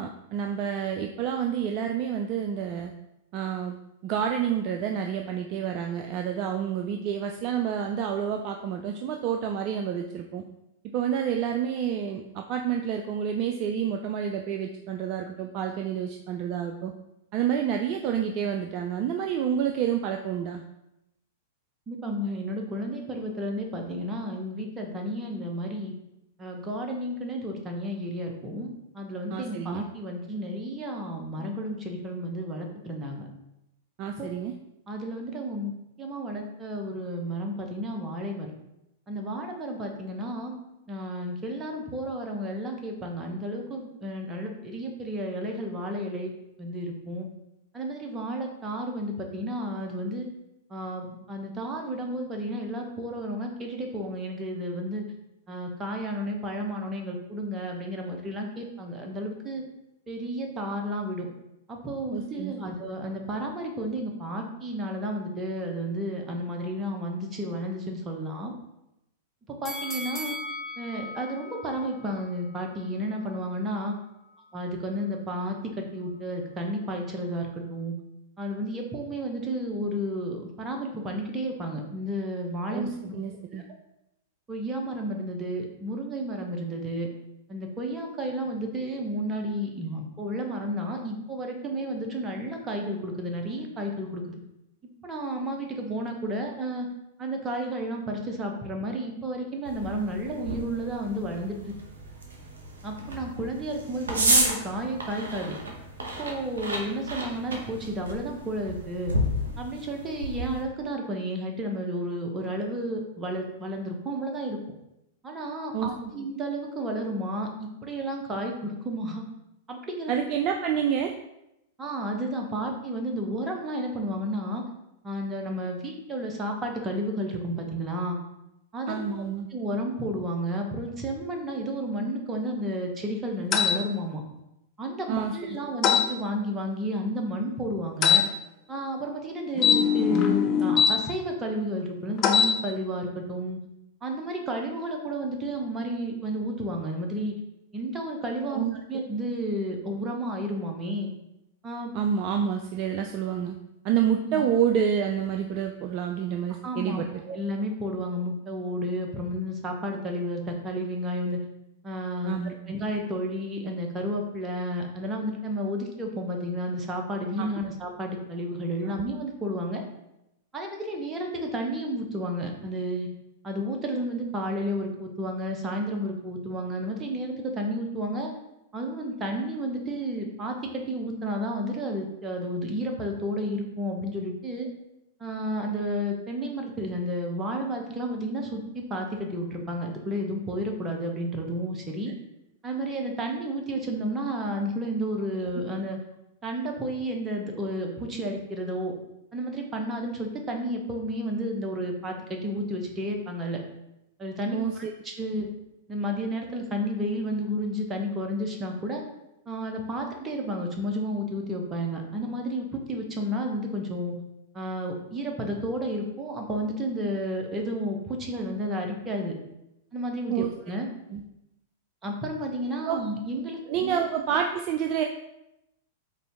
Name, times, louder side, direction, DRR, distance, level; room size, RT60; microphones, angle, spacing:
voice 1, 0.0-2.9 3.3-3.8 4.0-10.4 10.9-16.9 17.3-20.6 29.3-29.8 34.0-34.5 62.1-62.7 82.7-83.6 115.7-115.9 120.1-121.1 128.9-129.5 135.1-135.3 148.5-148.8 151.9-153.6 153.8-157.2 162.2-162.5 167.4-167.5 192.1-192.2 204.5-204.9 220.3-220.5 221.1-221.2 222.9-223.0 223.7-225.0, right 8 dB, 45° right, 4 dB, 0.3 m, -28 dB
voice 2, 21.9-25.9 26.4-33.3 34.2-34.3 34.9-35.7 36.0-38.5 39.1-40.6 40.9-46.3 46.6-47.3 47.7-50.3 50.7-55.0 55.5-59.6 60.1-61.3 61.7-68.5 69.5-70.4 70.8-73.9 74.5-77.9 78.4-83.2 83.5-83.6 84.5-87.1 87.5-94.4 95.0-96.9 97.2-101.7 102.8-105.6 106.2-109.1 109.6-114.6 115.2-119.2 119.7-120.2 121.8-124.6 125.0-128.2 128.7-129.2 129.5-134.2 134.8-138.2 138.7-143.6 144.0-147.3 147.7-151.1 151.6-151.9 154.2-154.4 156.6-161.4 161.8-169.8 170.5-173.1 173.4-178.3 178.7-184.7 185.2-192.1 192.6-196.0 196.4-198.9 199.3-203.6 204.2-205.5 205.9-209.0 209.5-214.1 214.5-219.3 219.9-220.9 222.0-224.1, equal, 20° right, 2 dB, 0.9 m, -32 dB
sound 1, 69.6-72.7 73.2-73.3, left 1 dB, 5° left, 0.9 m, -38 dB
sound 2, 99.7-110.6, right 1 dB, 75° right, 0.8 m, -31 dB
sound 3, 133.5-133.8 135.8-136.1 138.0-138.2 139.6-140.9 142.2-142.5, left 8 dB, 35° left, 0.5 m, -21 dB
4.2 x 2.6 x 3.5 m, 0.86 s
figure-of-eight pair, 100°, 0 cm